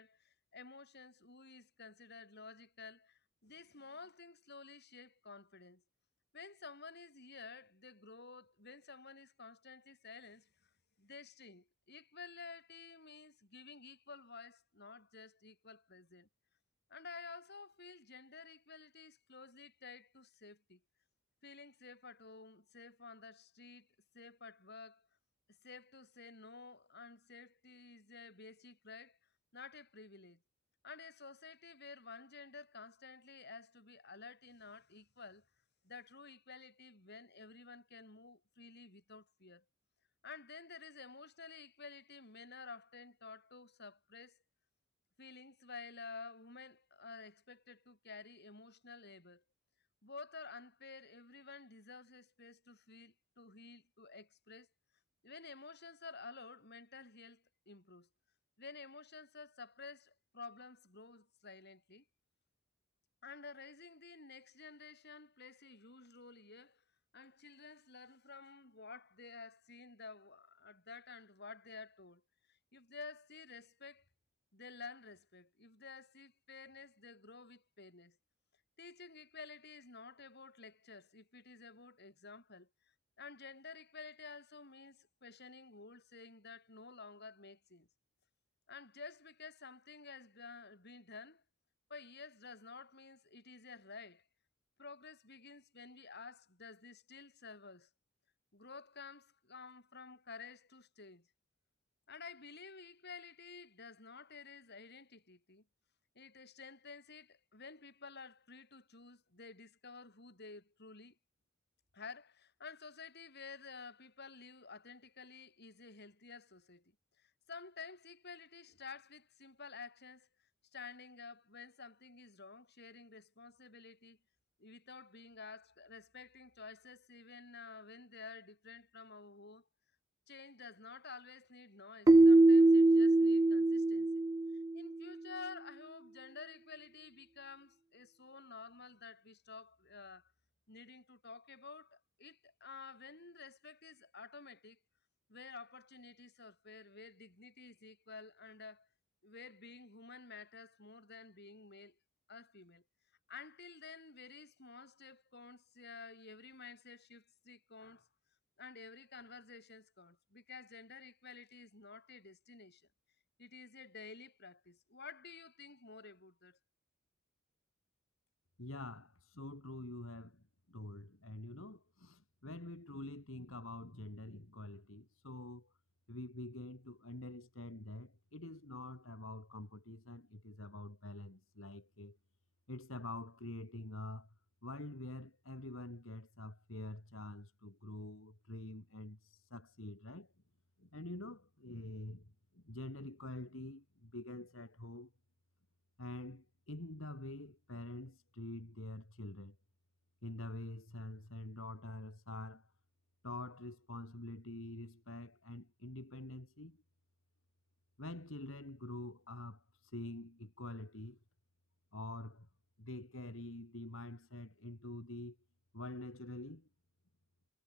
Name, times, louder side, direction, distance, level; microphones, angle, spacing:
voice 1, 0.0-5.8 6.3-10.5 11.0-16.3 16.9-20.8 21.4-23.9 24.1-25.0 25.6-29.2 29.5-30.4 30.8-35.5 35.8-39.6 40.2-44.4 45.2-49.4 50.0-54.7 55.2-58.1 58.6-62.0 63.2-66.8 67.1-72.2 72.7-74.0 74.5-78.2 78.8-82.7 83.2-87.9 88.7-91.4 91.9-94.2 94.8-97.9 98.5-101.3 102.1-105.6 106.1-111.1 111.9-116.9 117.2-120.3 120.7-124.2 124.6-129.7 130.3-134.2 134.7-140.3 140.7-144.8 145.3-148.9 149.2-151.9 152.3-152.8 153.3-158.1 158.6-162.8 163.4-166.6, left 4 dB, 55° left, 6.7 m, -52 dB
Keyboard (musical), 132.1-134.9, right 2 dB, 15° right, 0.3 m, -24 dB
voice 2, 168.6-175.7 176.1-182.2 182.7-184.3 184.6-190.3 190.8-195.1 196.0-199.6 200.2-202.7 203.2-206.8 208.0-211.2 211.9-212.5 212.8-215.4 215.7-216.7, left 1 dB, 80° left, 2.7 m, -47 dB
head